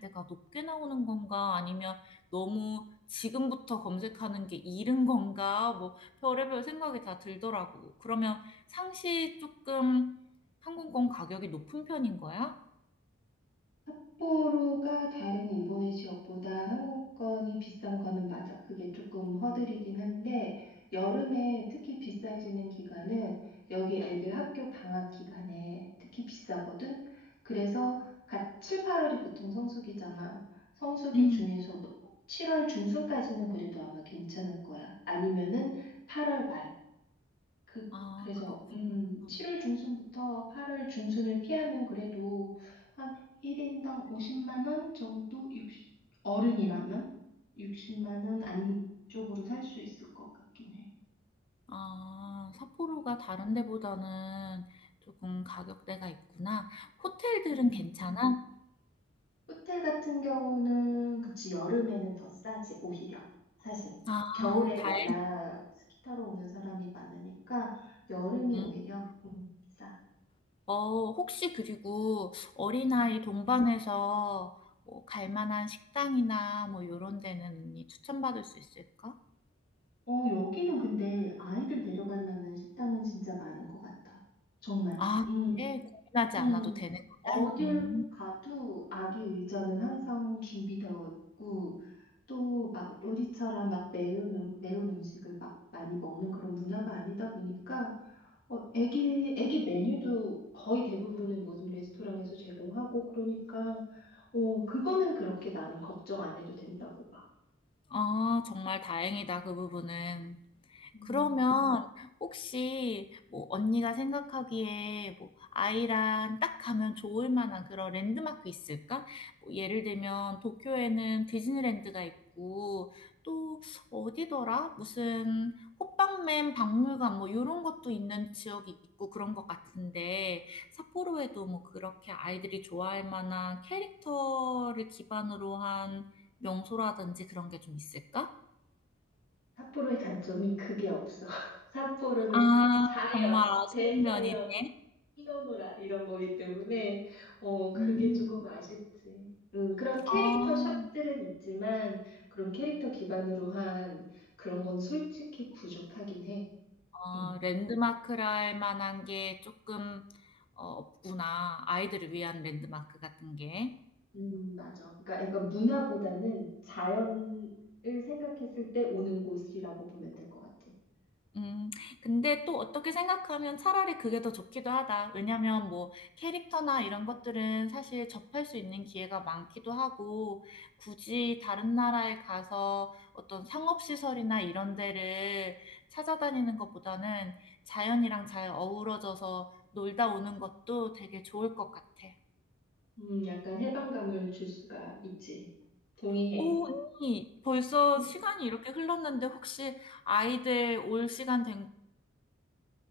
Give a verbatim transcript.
내가 높게 나오는 건가? 아니면 너무 지금부터 검색하는 게 이른 건가? 뭐 별의별 생각이 다 들더라고. 그러면 상시 조금 항공권 가격이 높은 편인 거야? 삿포로가 다른 일본의 지역보다 항공권이 비싼 거는 맞아. 그게 조금 허들이긴 한데, 여름에 특히 비싸지는 기간은 여기 애들 학교 방학 기간에 특히 비싸거든? 그래서 갓 칠, 팔월이 보통 성수기잖아. 성수기 음. 중에서도 칠월 중순까지는 그래도 아마 괜찮을 거야. 아니면은 팔월 말. 그, 아, 그래서, 그렇구나. 음, 칠월 중순부터 팔월 중순을 피하면 그래도 한 일 인당 오십만 원 정도? 육십, 어른이라면 육십만 원 안쪽으로 살 수 있을 것 같긴 해. 아, 삿포로가 다른 데보다는 조금 가격대가 있구나. 호텔들은 괜찮아? 호텔 같은 경우는, 그치, 여름에는 더 싸지, 오히려. 사실. 아, 겨울에 다행. 워낙 스키 타러 오는 사람이 많으니까 여름이 음. 오히려, 음, 싸. 어, 혹시 그리고 어린아이 동반해서 뭐갈 만한 식당이나 뭐 이런 데는 언니 추천받을 수 있을까? 어, 여기는 근데 아이들 데려갈 만한 식당은 진짜 많은 것 같다. 정말. 아, 음, 그래? 고민하지 않아도 음. 되는 거야? 어딜 음. 가도 아기 의자는 항상 준비되어 있고, 또 막 우리처럼 막 매운, 음- 매운 음식을 막 많이 먹는 그런 문화가 아니다 보니까, 어, 애기, 애기 메뉴도 거의 대부분은 모든 레스토랑에서 제공하고, 그러니까, 어, 그거는 그렇게 나는 걱정 안 해도 된다고 봐. 아, 정말 다행이다, 그 부분은. 음. 그러면 혹시 뭐 언니가 생각하기에 뭐 아이랑 딱 가면 좋을 만한 그런 랜드마크 있을까? 뭐 예를 들면 도쿄에는 디즈니랜드가 있고 또 어디더라? 무슨 호빵맨 박물관 뭐 이런 것도 있는 지역이 있고 그런 것 같은데 삿포로에도 뭐 그렇게 아이들이 좋아할 만한 캐릭터를 기반으로 한 명소라든지 그런 게 좀 있을까? 삿포로의 단점이 그게 없어. 삿포로는 아, 자연, 정말 아쉬운 대자연, 면이네. 뛰어노라 이런 거기 때문에 어 그게 조금 음. 아쉽지. 음 그런 캐릭터 아, 샵들은 있지만 그런 캐릭터 기반으로 한 그런 건 솔직히 부족하긴 해. 어, 음. 랜드마크라 할 만한 게 조금 어, 없구나. 아이들을 위한 랜드마크 같은 게. 음, 맞아. 그러니까 약간 문화보다는 자연을 생각했을 때 오는 곳이라고 보면 될 것 같아. 음, 근데 또 어떻게 생각하면 차라리 그게 더 좋기도 하다. 왜냐면 뭐 캐릭터나 이런 것들은 사실 접할 수 있는 기회가 많기도 하고, 굳이 다른 나라에 가서 어떤 상업시설이나 이런 데를 찾아다니는 것보다는 자연이랑 잘 어우러져서 놀다 오는 것도 되게 좋을 것 같아. 음, 약간 해방감을 줄 수가 있지. 동의해. 오, 언니, 벌써 시간이 이렇게 흘렀는데 혹시 아이들 올 시간 된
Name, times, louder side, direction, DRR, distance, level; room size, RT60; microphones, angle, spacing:
voice 1, 0.0-2.9 3.1-10.2 10.6-12.6 31.1-31.5 37.9-38.6 39.2-39.3 48.4-48.5 51.7-54.7 55.2-58.4 64.1-65.1 68.5-68.7 70.7-79.1 85.0-85.3 85.6-85.8 86.1-88.0 107.9-110.4 110.7-136.1 136.4-138.3 142.3-144.7 147.7-148.5 150.1-150.9 156.9-160.0 160.6-163.8 171.3-192.1 196.4-201.7, left 4 dB, 25° left, 12 dB, 0.3 m, -33 dB
voice 2, 13.9-20.6 20.9-23.4 23.7-30.4 30.8-31.8 32.3-36.7 37.7-37.9 38.2-43.1 43.4-45.8 46.2-47.1 47.6-48.8 49.1-50.2 50.6-50.8 57.5-57.8 59.7-63.2 63.6-63.9 64.3-65.6 66.0-69.5 69.8-69.9 80.1-84.2 84.6-85.5 86.3-86.7 87.2-87.9 88.2-91.1 91.4-91.7 92.3-97.9 98.5-107.2 110.9-111.3 139.6-142.4 142.9-143.4 143.7-144.5 145.2-148.8 149.0-150.6 150.9-154.0 154.4-156.4 157.1-157.3 164.1-167.5 167.8-170.5 193.0-195.5 196.0-196.5, left 1 dB, 50° left, -6 dB, 3.0 m, -35 dB
12.0 x 5.2 x 4.1 m, 0.82 s
head